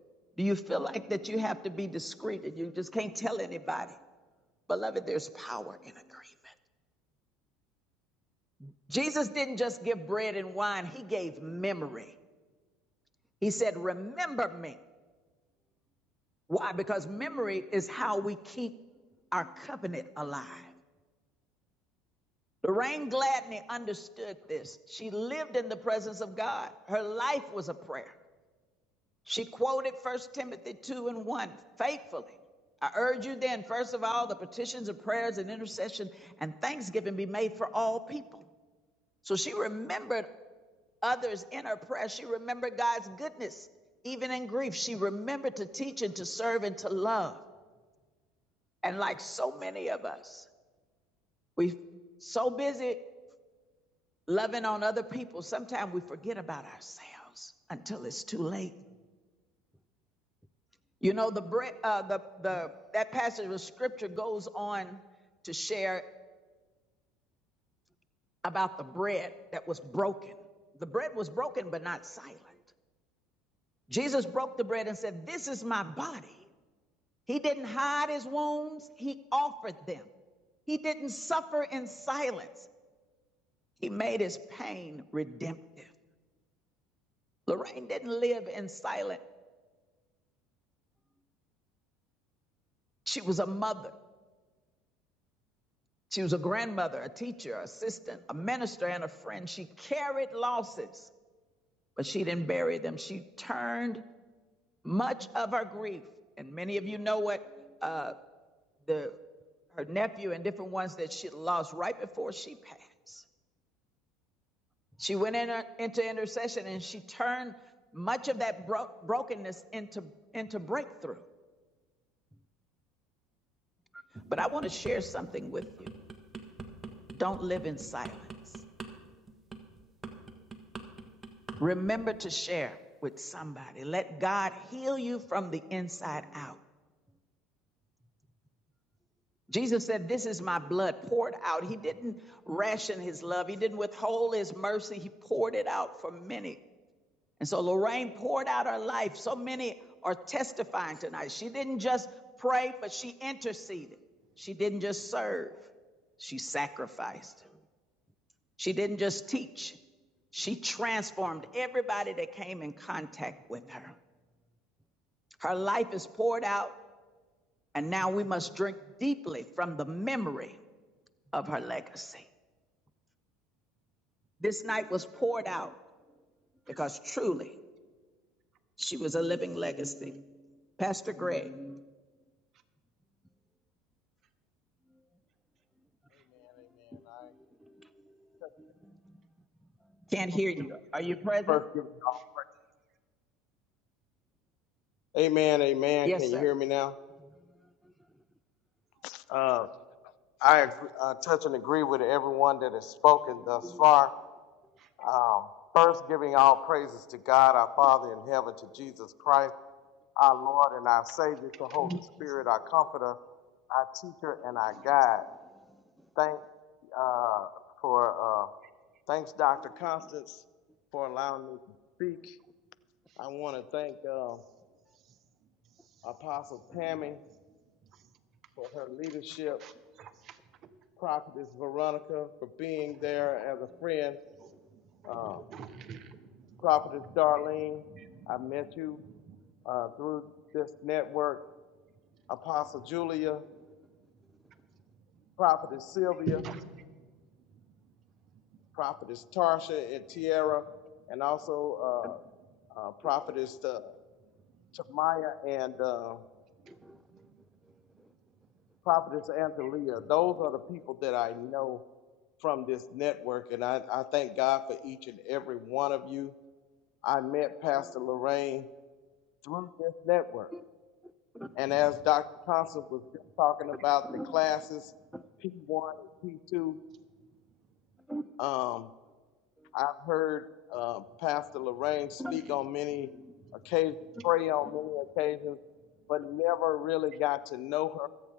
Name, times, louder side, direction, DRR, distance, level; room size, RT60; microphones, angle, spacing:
voice 1, 0.4-4.0 4.7-6.5 8.6-12.1 13.4-14.8 16.5-18.7 19.3-20.7 22.6-28.1 29.3-32.2 32.8-38.4 39.2-40.3 41.0-43.7 44.0-47.4 48.8-50.4 51.6-51.7 52.2-53.0 54.3-58.7 61.0-65.0 65.4-66.0 68.4-70.3 70.8-72.5 73.9-76.3 77.3-80.0 80.7-82.5 83.8-85.9 87.5-89.2 93.1-93.9 96.1-101.1 102.0-104.0 104.8-106.0 106.4-107.4 107.8-108.2 108.9-109.2 109.7-112.8 113.1-113.2 115.0-117.5 117.9-121.2 124.1-125.9 127.1-128.3 131.6-136.6 139.5-146.6 147.4-149.7 150.0-152.1 152.4-153.9 154.4-155.5 156.2-157.5 158.6-159.8 160.3-164.0 165.4-166.7 167.7-168.8 169.0-170.6 171.3-172.3 174.4-175.7 176.7-177.5 178.8-180.2 180.8-181.8 187.6-187.9 188.6-188.9 190.1-191.6 196.0-196.5 203.6-203.8 211.8-212.0 226.7-227.1 229.5-229.6 252.0-252.1 253.0-253.3 256.7-257.0 267.7-267.9 270.5-270.6 271.3-271.5 274.1-274.3 275.1-275.2 278.1-278.3 282.2-282.5 283.1-283.3, equal, ahead, 11 dB, 0.4 m, -34 dB
sound 1, 124.2-125.0 125.4-131.6 131.8-132.1, right 4 dB, 15° right, 1.5 m, -43 dB
voice 2, 192.0-192.4 195.1-196.9 199.0-199.7 200.4-204.1 205.0-205.5 205.7-209.5 210.2-211.9 212.2-213.2 213.7-215.3 216.2-216.4 216.9-217.5 217.8-218.5 219.1-220.4 220.9-221.6 222.0-222.3 223.2-224.4 226.0-227.2 228.6-229.6 231.0-234.2 235.0-235.4 236.6-237.8 238.3-239.0 239.7-240.2 240.5-241.4 242.3-243.4 245.4-246.3 248.8-250.6 251.1-252.2 252.8-253.9 254.7-256.2 258.9-261.8 262.4-266.3 267.0-268.7 269.4-270.5 271.6-274.1 274.3-274.8 275.4-276.8 278.4-278.9 279.7-280.4 280.7-283.1 283.7-283.9 284.2-285.6 286.1-288.1, left 16 dB, 65° left, 19 dB, 0.3 m, -29 dB
voice 3, 204.8-205.1 211.1-211.8 212.3-212.4 214.6-214.9 223.1-223.4 224.3-230.7 232.8-233.5 234.4-240.6 241.8-245.4 246.1-249.2 250.0-250.7 251.0-251.3 251.8-253.1 253.6-255.0 256.3-258.8 259.6-260.5 271.4-272.1 272.7-272.8 273.1-273.4 273.9-274.0 275.1-275.7 276.3-276.6 277.1-278.0 280.7-284.0 284.9-285.1 285.8-286.1 287.1-287.2, right 5 dB, 45° right, 9 dB, 1.0 m, -51 dB
25.0 x 8.5 x 3.6 m, 1.4 s
supercardioid pair, 115°, 0 cm